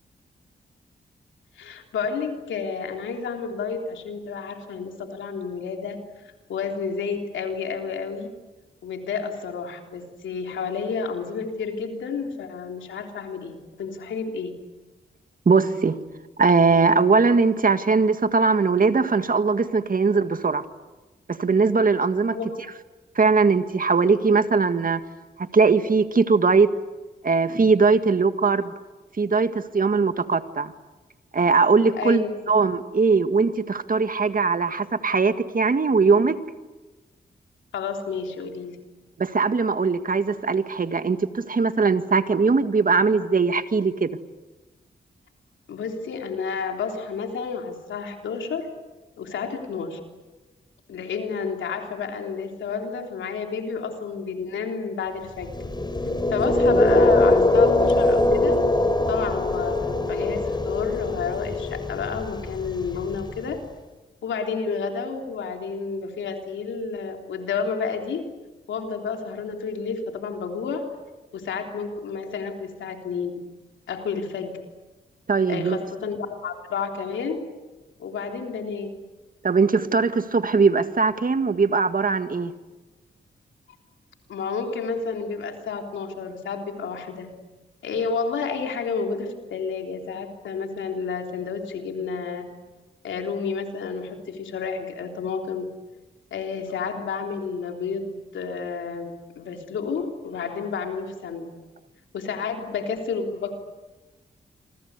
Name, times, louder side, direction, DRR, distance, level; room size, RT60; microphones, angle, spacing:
voice 1, 1.6-6.0 6.5-8.3 8.8-14.5 22.3-22.6 32.0-32.5 37.7-38.8 45.7-48.7 49.2-50.0 50.9-55.5 56.3-58.6 59.1-63.6 64.2-68.3 68.7-70.8 71.3-73.4 73.9-74.6 75.5-77.5 78.0-78.9 84.3-87.3 87.8-92.5 93.0-95.7 96.3-101.5 102.1-103.5, left 5 dB, 90° left, 3 dB, 3.5 m, -30 dB
voice 2, 15.5-16.0 16.4-20.7 21.3-22.4 23.2-25.0 25.4-26.7 27.2-28.7 29.2-30.7 31.3-36.4 39.2-44.2 75.3-75.8 79.4-82.5, right 4 dB, 45° right, 10 dB, 1.9 m, -20 dB
sound 1, 55.4-63.5, left 2 dB, 25° left, 4.2 m, -22 dB
27.0 x 25.0 x 8.3 m, 1.2 s
cardioid pair, 50°, 19 cm